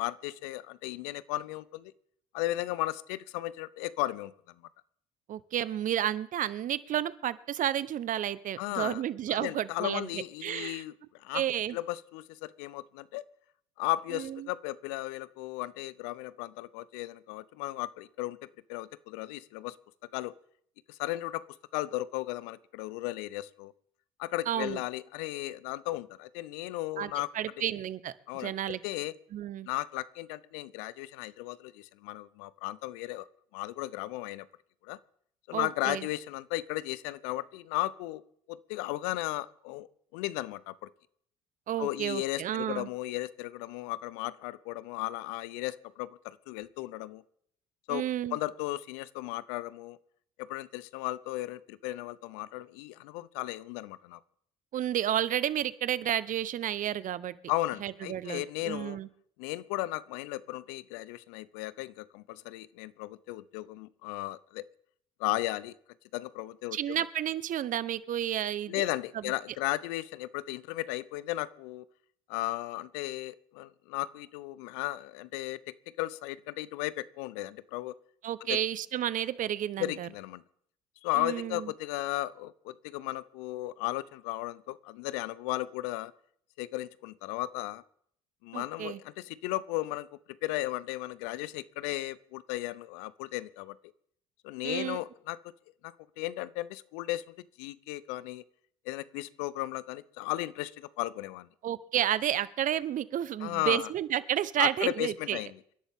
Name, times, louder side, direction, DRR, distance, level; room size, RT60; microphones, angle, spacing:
voice 1, 0.0-1.9 2.3-4.3 8.6-9.0 9.3-11.4 11.7-13.2 13.8-19.8 20.1-20.3 20.9-21.4 21.7-23.7 24.2-27.3 28.3-28.5 28.8-29.1 29.6-33.3 33.5-34.5 34.8-35.0 35.5-38.2 38.5-39.9 40.1-40.9 41.8-47.2 47.9-48.0 48.3-50.0 50.4-54.2 57.5-59.0 59.4-64.7 65.2-65.7 66.1-67.0 68.7-71.8 72.3-78.0 78.5-78.6 79.8-80.4 81.0-86.1 86.6-87.8 88.4-90.1 90.4-93.8 94.4-95.4 95.8-97.2 97.6-98.4 98.9-101.5 103.4-103.9 104.6-105.6, left 17 dB, 75° left, 19 dB, 0.6 m, -35 dB
voice 2, 5.3-10.8 11.3-11.8 14.1-14.4 24.5-24.8 27.0-28.8 29.3-29.7 35.5-36.0 41.7-42.9 47.9-48.4 54.7-57.3 57.8-59.1 66.7-68.9 78.2-80.1 81.2-81.7 88.5-89.0 94.6-95.0 101.6-105.4, right 11 dB, 50° right, 17 dB, 0.9 m, -31 dB
27.5 x 11.0 x 3.6 m, 0.68 s
hypercardioid pair, 60°, 17 cm